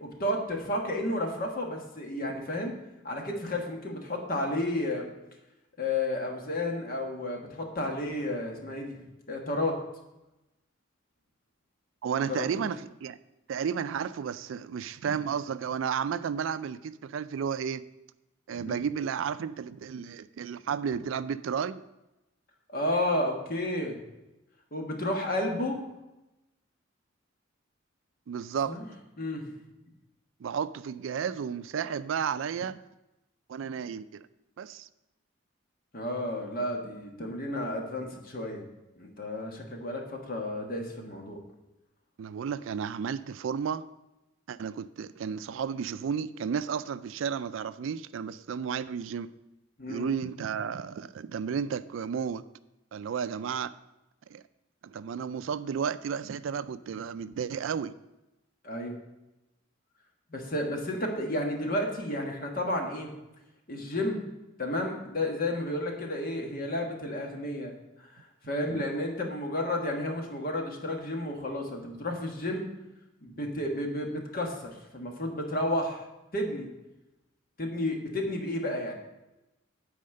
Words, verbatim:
وبتقعد ترفعه كانه رفرفه، بس يعني فاهم، على كتف خلفي. ممكن بتحط عليه اوزان او بتحط عليه اسمها ايه دي، طارات. هو انا تقريبا يعني تقريبا عارفه بس مش فاهم قصدك. او انا عامه بلعب الكتف الخلفي اللي هو ايه، آه بجيب اللي عارف انت الحبل اللي بتلعب بيه التراي. اه اوكي، وبتروح قلبه بالظبط، بحطه في الجهاز ومساحب بقى عليا وانا نايم كده بس. اه لا دي تمرينة ادفانسد شوية، انت شكلك بقالك فترة دايس في الموضوع. انا بقول لك انا عملت فورمه. انا كنت كان صحابي بيشوفوني، كان ناس اصلا في الشارع ما تعرفنيش كانوا بيستلموا معايا في الجيم، يقولوا لي انت تمرينتك موت. فاللي هو يا جماعه طب ما انا مصاب دلوقتي بقى. ساعتها بقى كنت بقى متضايق قوي. ايوه بس بس انت بت... يعني دلوقتي يعني احنا طبعا ايه، الجيم تمام ده زي ما بيقول لك كده ايه، هي لعبة الاغنياء، فاهم؟ لان انت بمجرد يعني هي مش مجرد اشتراك جيم وخلاص، انت بتروح في الجيم بت... ب... بتكسر. فالمفروض بتروح تبني تبني بتبني بايه بقى يعني؟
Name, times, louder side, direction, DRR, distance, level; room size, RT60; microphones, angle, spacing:
voice 1, 0.0-2.8 3.0-5.1 5.8-9.8 12.3-12.7 18.6-18.8 22.7-24.0 24.7-25.8 28.7-28.8 29.2-29.6 35.9-38.6 39.0-41.4 49.8-50.1 58.6-59.0 60.3-63.1 63.7-64.3 64.6-72.7 73.2-76.0 76.3-76.7 77.6-78.9, left 1 dB, 45° left, 2 dB, 1.4 m, -32 dB
voice 2, 12.0-13.2 13.5-17.9 18.5-21.8 28.3-28.8 30.4-32.8 33.5-34.3 34.6-34.9 42.2-43.9 44.5-49.3 49.9-52.5 52.9-53.7 54.3-54.4 54.8-57.9 68.7-68.8, right 7 dB, 75° right, 14 dB, 0.3 m, -32 dB
9.3 x 4.3 x 6.4 m, 0.98 s
head